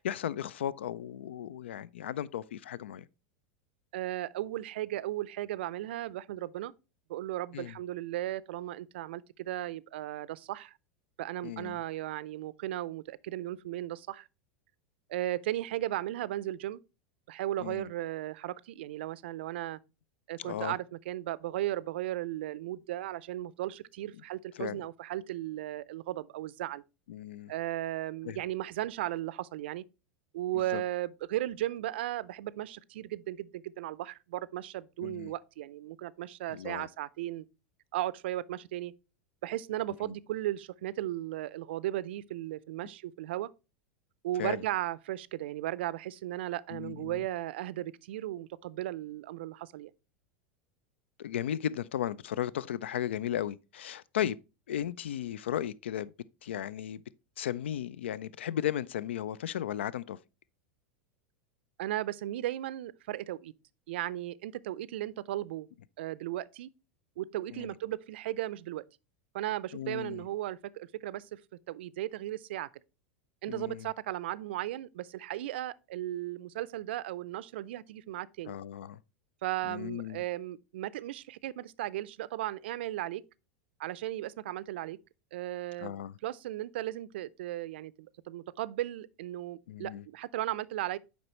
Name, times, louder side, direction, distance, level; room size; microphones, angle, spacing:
voice 1, 0.0-3.0 7.5-7.7 11.4-11.8 17.6-17.9 20.4-20.7 24.6-24.8 27.1-27.5 28.2-28.4 30.5-30.8 35.0-35.3 36.5-36.9 40.0-40.2 44.4-44.6 46.7-47.2 51.2-54.4 54.7-56.1 56.4-57.0 57.4-60.2 67.5-67.7 69.7-70.2 73.5-73.9 78.5-79.0 79.6-80.2 85.8-86.1 89.7-90.0, left 10 dB, 80° left, 0.3 m, -35 dB
voice 2, 3.9-6.7 7.1-10.7 11.2-14.3 15.1-16.8 17.3-19.8 20.3-26.8 27.5-29.8 30.3-37.4 37.9-38.9 39.4-43.5 44.2-49.9 61.8-63.5 63.9-65.7 66.0-66.7 67.2-68.8 69.3-71.4 71.7-72.7 73.4-78.6 79.4-83.2 83.8-85.0 85.3-85.9 86.2-91.0, right 14 dB, 70° right, 0.4 m, -36 dB
7.7 x 5.3 x 2.9 m
hypercardioid pair, 100°, 6 cm